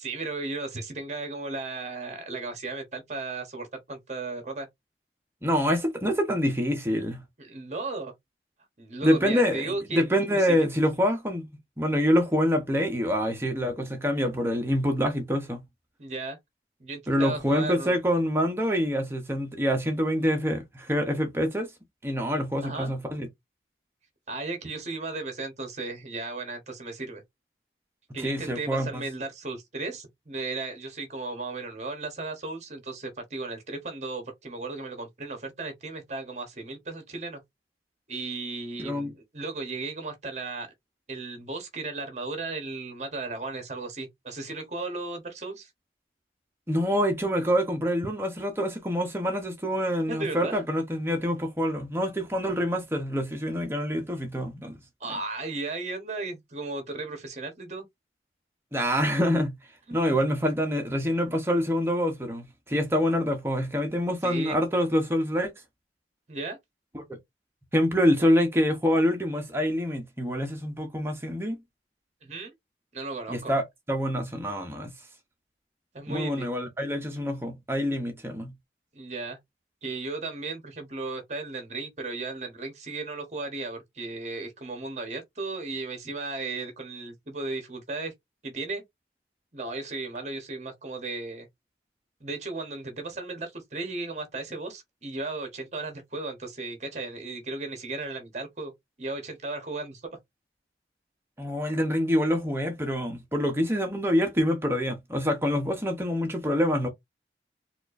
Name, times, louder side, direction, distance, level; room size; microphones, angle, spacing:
voice 1, 0.0-4.7 7.4-8.1 8.8-10.6 16.0-16.4 16.8-18.0 22.6-22.9 24.3-27.2 28.1-37.4 38.1-40.7 41.1-45.7 50.1-50.7 55.0-57.8 59.9-60.2 64.2-64.6 66.3-66.6 72.2-72.5 72.9-73.5 75.9-76.5 78.9-79.4 79.8-88.1 88.4-88.8 89.5-91.5 92.2-98.7 99.0-100.0, right 3 dB, 40° right, 0.9 m, -35 dB
voice 2, 5.4-7.2 9.0-11.5 11.8-15.6 17.1-21.7 22.0-23.3 28.2-29.0 38.8-39.1 46.7-54.8 58.7-59.5 59.9-65.5 66.9-67.0 67.7-71.6 73.3-73.6 73.9-74.9 76.1-78.5 101.4-106.9, equal, 15° right, 0.7 m, -26 dB
4.3 x 2.4 x 2.5 m
head